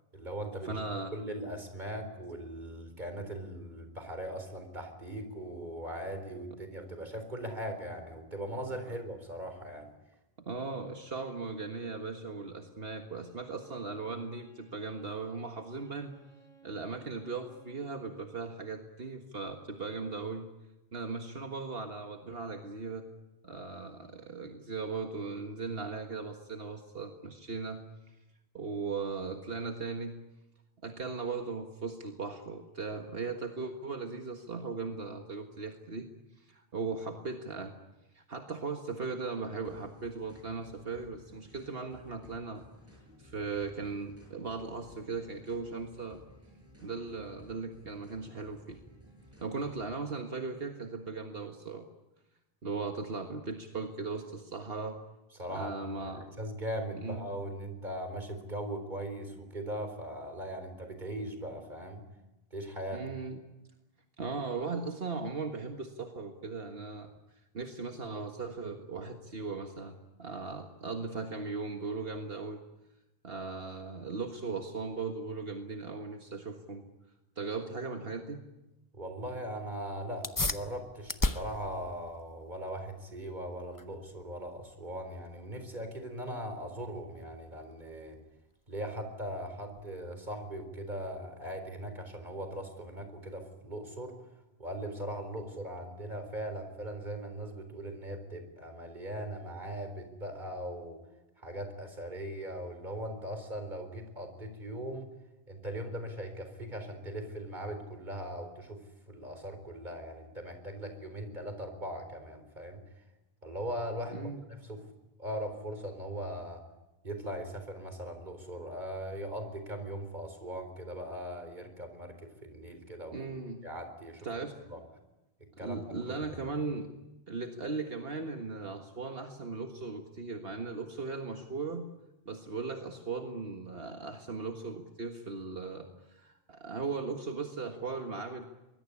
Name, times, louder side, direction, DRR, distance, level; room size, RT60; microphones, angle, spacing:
voice 1, 0.1-0.7 1.1-9.9 55.4-62.0 62.5-63.0 78.9-88.2 88.7-94.2 94.6-101.0 101.4-105.1 105.5-112.8 113.4-114.3 114.6-114.8 115.2-116.6 117.0-123.3 123.6-124.3 124.6-124.8 125.6-126.2, right 1 dB, 50° right, 7 dB, 4.3 m, -39 dB
voice 2, 0.7-1.1 10.5-16.1 16.6-20.5 20.9-23.1 23.4-27.8 28.5-30.1 30.8-36.1 36.5-37.7 38.1-42.6 43.2-46.2 46.8-48.8 49.4-51.9 52.6-55.0 55.5-56.3 57.0-57.3 62.9-63.4 64.2-67.1 67.5-72.6 73.2-76.8 77.4-78.4 114.1-114.4 123.1-123.6 124.2-124.6 125.6-126.9 127.3-131.9 132.3-138.5, right 4 dB, 70° right, 4 dB, 1.9 m, -38 dB
Bowed string instrument, 12.8-18.2, right 5 dB, 5° left, 7.2 m, -61 dB
sound 1, 39.6-50.0, equal, 15° right, 7.6 m, -57 dB
sound 2, 80.2-90.2, left 2 dB, 20° left, 0.9 m, -39 dB
24.5 x 21.0 x 9.8 m, 0.98 s
omnidirectional pair, 1.0 m